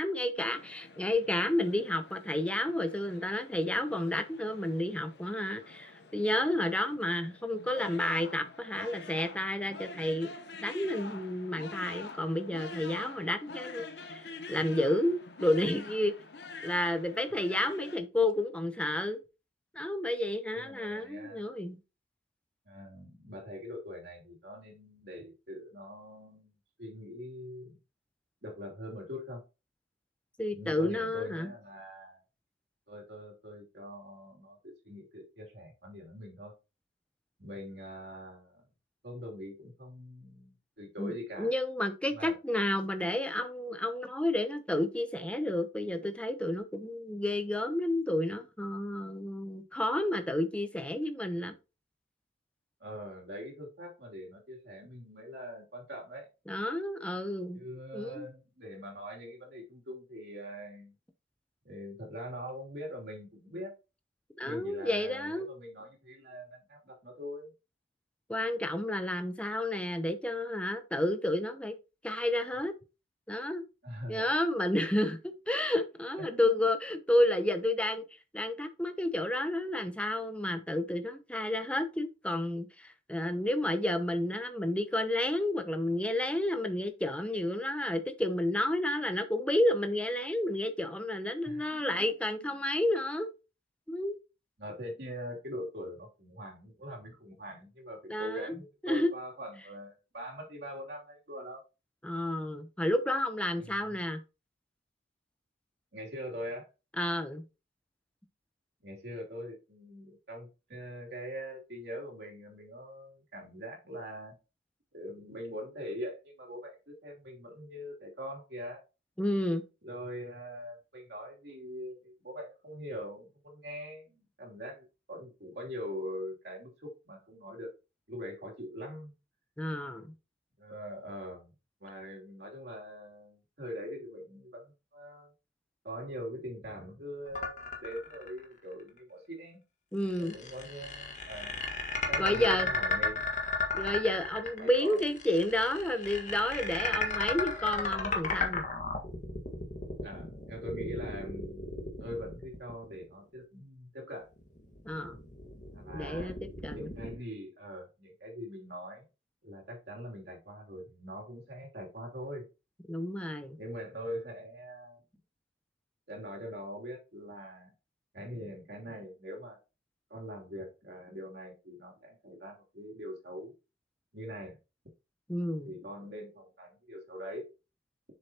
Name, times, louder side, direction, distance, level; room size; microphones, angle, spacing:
voice 1, 0.0-10.3 10.6-16.1 16.6-19.2 19.7-21.8 30.4-31.5 41.0-41.1 41.4-51.5 56.5-57.6 57.9-58.3 64.4-65.5 68.3-71.7 72.0-72.7 73.3-73.6 74.1-78.0 78.3-93.3 93.9-94.2 98.1-98.5 98.8-99.1 102.0-104.2 107.0-107.4 119.2-119.6 129.6-130.1 139.9-140.3 142.2-142.7 143.7-148.7 154.9-155.2 155.9-156.3 156.6-156.9 162.9-163.6 175.3-175.7, left 1 dB, 5° left, 0.8 m, -31 dB
sound 1, 0.5-18.0, left 4 dB, 60° left, 0.8 m, -47 dB
voice 2, 20.5-21.5 22.6-26.5 26.8-27.8 28.4-29.4 30.5-32.2 32.9-36.5 37.4-38.6 39.0-41.5 42.1-42.4 52.8-56.3 57.5-60.9 61.6-63.7 64.4-67.5 73.8-74.3 76.3-76.5 91.4-92.7 94.6-101.6 103.5-104.0 105.9-106.7 108.8-114.4 114.9-118.8 119.8-127.7 128.1-129.1 130.6-131.5 131.8-135.3 135.8-139.6 140.2-141.7 142.1-143.3 144.6-145.0 150.0-151.7 152.0-154.3 155.7-156.4 156.7-159.0 159.4-162.4 163.6-165.0 166.1-167.7 168.1-169.6 170.1-173.5 174.1-174.6 175.6-177.4, equal, 60° right, 3.0 m, -43 dB
sound 2, 137.3-138.4 138.8-138.9 140.1-153.1 154.4-157.1, left 3 dB, 40° left, 1.5 m, -34 dB
7.7 x 6.7 x 2.9 m
head